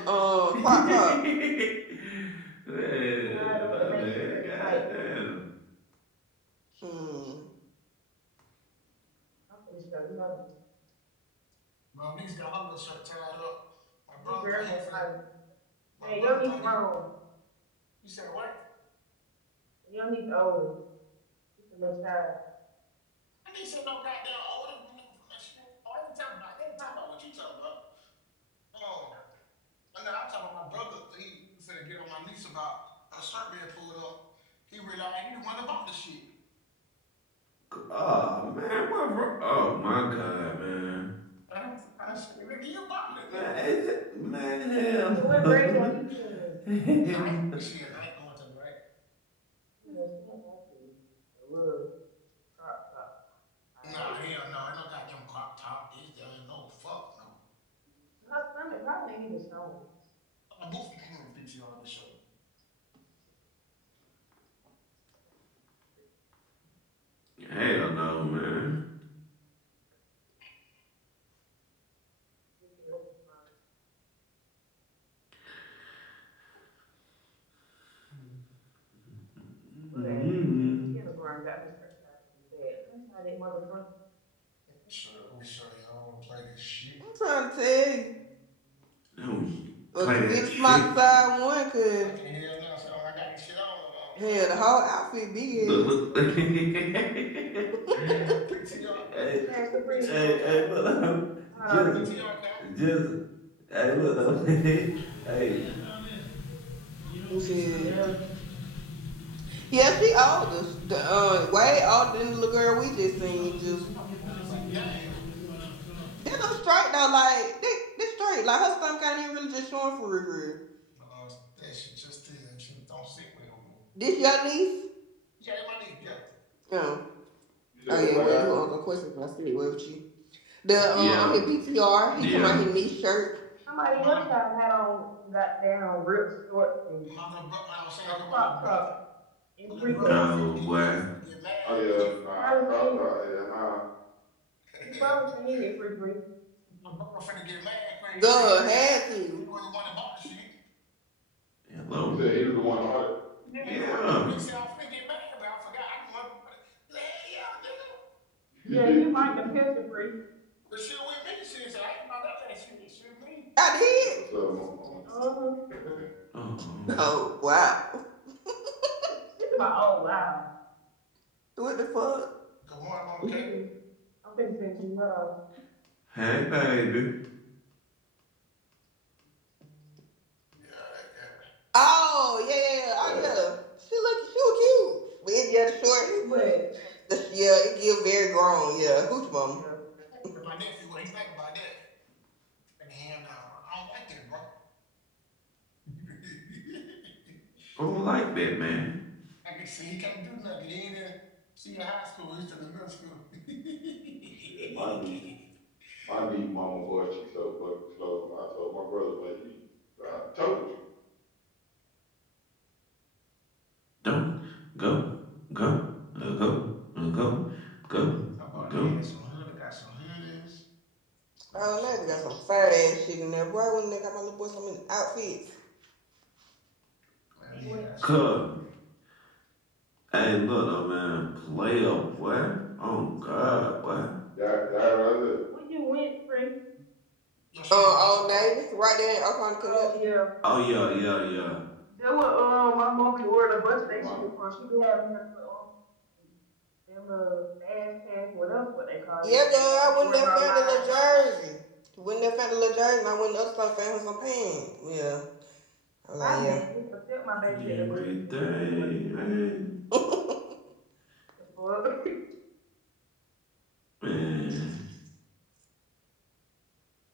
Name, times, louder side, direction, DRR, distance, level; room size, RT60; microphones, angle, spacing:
voice 1, 0.0-1.2 6.8-7.5 87.0-88.1 89.9-92.1 94.2-95.9 97.9-98.0 98.3-98.4 104.0-104.2 104.4-104.6 107.3-108.1 109.5-113.9 116.2-120.5 124.0-124.7 126.7-127.0 127.9-130.0 130.6-133.3 148.2-149.4 163.6-164.2 166.9-168.0 168.5-168.6 171.6-172.3 181.7-183.5 183.9-185.0 185.2-186.1 187.1-189.6 221.5-225.4 237.7-239.9 249.2-251.6 252.0-255.2 256.1-256.6 259.9-260.2, right 3 dB, 20° right, 4 dB, 0.3 m, -24 dB
voice 2, 0.5-5.4 37.7-41.1 43.3-45.9 46.3-47.4 47.9-48.0 49.9-50.0 67.4-68.8 75.4-76.2 78.1-78.3 79.7-81.0 89.2-89.7 90.0-90.8 95.5-97.6 98.0-98.3 99.1-99.4 100.0-101.2 101.6-102.0 102.6-103.2 103.7-105.6 131.0-131.4 132.2-132.6 139.9-141.0 151.7-152.2 153.6-154.3 166.3-167.0 176.1-177.1 197.8-198.9 214.0-215.1 215.5-215.8 216.1-216.7 216.9-218.2 218.7-218.9 228.0-228.5 230.1-234.1 240.4-241.6 257.5-259.8 264.0-264.8, equal, 5° left, -4 dB, 0.9 m, -28 dB
voice 3, 3.0-4.8 9.7-10.5 14.2-15.1 16.0-17.0 19.9-20.7 21.7-22.4 45.1-46.6 49.9-50.9 51.4-51.9 52.6-53.1 53.8-54.1 58.2-59.8 72.8-73.0 79.9-80.2 80.9-81.7 82.0-82.1 82.5-83.8 98.1-98.2 99.5-100.1 101.6-102.2 107.8-108.2 133.7-136.2 136.5-137.1 138.1-138.8 139.6-140.2 142.4-143.0 144.8-146.2 152.0-152.2 158.7-160.1 165.0-165.6 169.4-170.4 173.3-173.7 174.2-175.3 186.0-186.6 189.5-189.8 227.5-227.8 235.6-236.5 239.6-240.3 242.0-245.7 246.9-249.3 250.0-250.8 256.2-258.0 258.4-259.3 261.6-262.2, right 3 dB, 70° right, 2 dB, 0.6 m, -29 dB
voice 4, 11.9-13.5 14.1-15.0 16.0-16.8 18.0-18.5 23.4-28.1 28.7-29.2 29.9-32.7 33.1-34.2 34.7-36.2 41.5-43.6 47.0-48.7 53.8-57.4 60.6-62.1 70.4-70.5 84.9-87.0 92.0-94.2 95.7-96.5 97.9-99.6 99.9-100.6 101.9-102.6 113.9-115.2 121.0-123.8 125.4-126.2 131.0-131.2 133.9-134.3 137.1-138.8 139.7-140.3 140.6-142.1 144.7-145.1 145.5-145.8 146.8-149.0 149.4-150.5 153.5-158.0 160.7-163.4 172.6-173.6 180.5-181.5 190.1-191.8 192.8-194.4 195.9-197.0 197.3-197.8 199.4-201.1 201.6-203.2 203.5-205.5 205.8-206.3 210.0-210.2 218.4-220.6 221.5-222.2 227.4-228.2 237.5-238.4, left 3 dB, 85° left, 1 dB, 0.8 m, -40 dB
sound 1, 104.6-116.6, left 4 dB, 65° left, 0.3 m, -39 dB
voice 5, 127.8-128.4 141.6-143.8 152.2-153.1 158.6-159.2 164.3-165.0 165.8-166.1 183.0-183.3 204.5-205.2 206.1-207.0 207.3-209.5 210.0-210.6 234.4-235.4 243.9-244.2, left 1 dB, 45° left, -11 dB, 1.4 m, -29 dB
5.4 x 2.3 x 2.5 m, 0.83 s
head